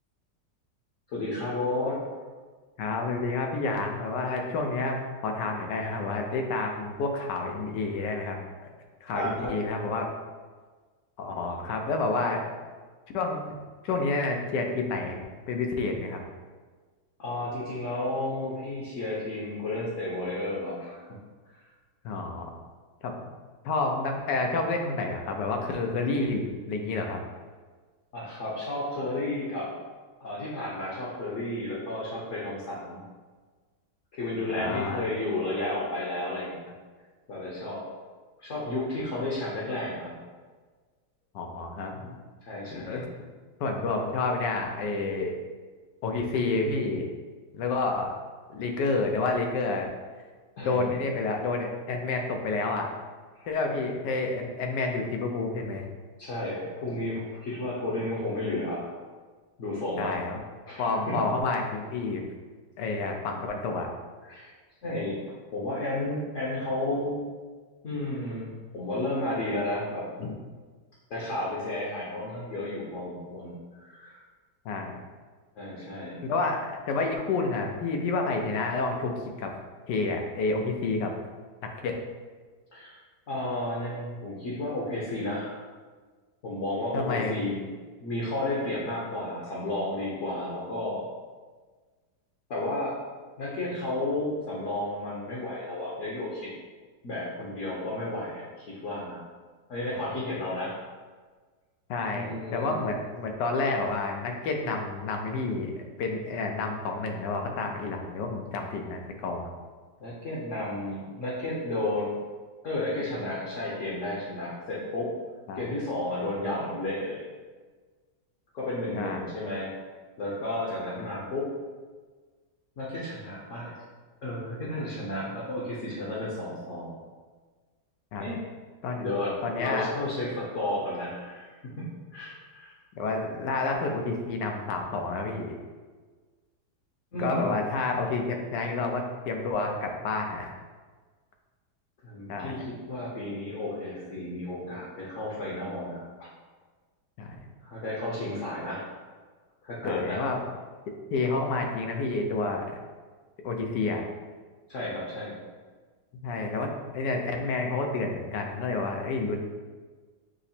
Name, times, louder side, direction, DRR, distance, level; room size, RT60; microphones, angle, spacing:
voice 1, 1.1-2.0 9.1-9.5 17.2-21.1 28.1-29.7 30.2-33.0 34.1-36.7 37.3-37.8 38.4-40.1 42.4-43.0 50.6-50.9 53.4-53.5 56.2-58.9 59.6-60.2 60.7-61.2 64.2-64.5 64.8-65.2 65.5-67.2 67.8-68.5 68.7-70.1 71.1-73.5 73.8-74.2 75.5-76.2 82.7-83.0 83.3-85.6 86.4-87.7 88.0-91.0 92.5-93.0 93.4-96.5 97.0-99.2 99.7-100.8 102.1-102.9 110.0-112.1 112.6-115.1 115.5-117.2 118.5-119.7 120.2-121.5 122.8-123.7 124.2-127.0 128.2-128.4 129.0-132.7 137.1-137.5 142.0-146.3 147.6-148.9 149.6-150.2 154.7-155.4, left 1 dB, 55° left, -6 dB, 1.0 m, -32 dB
voice 2, 2.8-8.4 9.0-10.1 11.2-12.5 13.1-13.5 13.8-16.2 22.0-22.5 23.0-23.3 23.6-27.2 34.5-35.0 41.3-42.1 42.7-43.1 43.6-45.3 46.0-47.1 47.5-48.1 48.5-49.9 50.6-52.9 53.5-55.8 60.0-60.4 60.8-62.2 62.8-63.9 70.2-70.3 74.6-75.0 76.2-79.1 79.4-79.5 79.9-81.1 81.6-81.9 86.9-87.5 99.9-100.0 101.9-109.5 115.5-115.6 118.9-119.2 121.0-121.1 128.1-128.2 128.8-129.0 129.4-129.9 133.0-135.5 137.2-140.5 142.3-142.6 147.2-147.4 149.8-150.4 151.1-152.8 153.4-154.0 156.2-159.4, left 3 dB, 85° left, 3 dB, 1.2 m, -29 dB
5.4 x 2.0 x 4.2 m, 1.4 s
omnidirectional pair, 1.8 m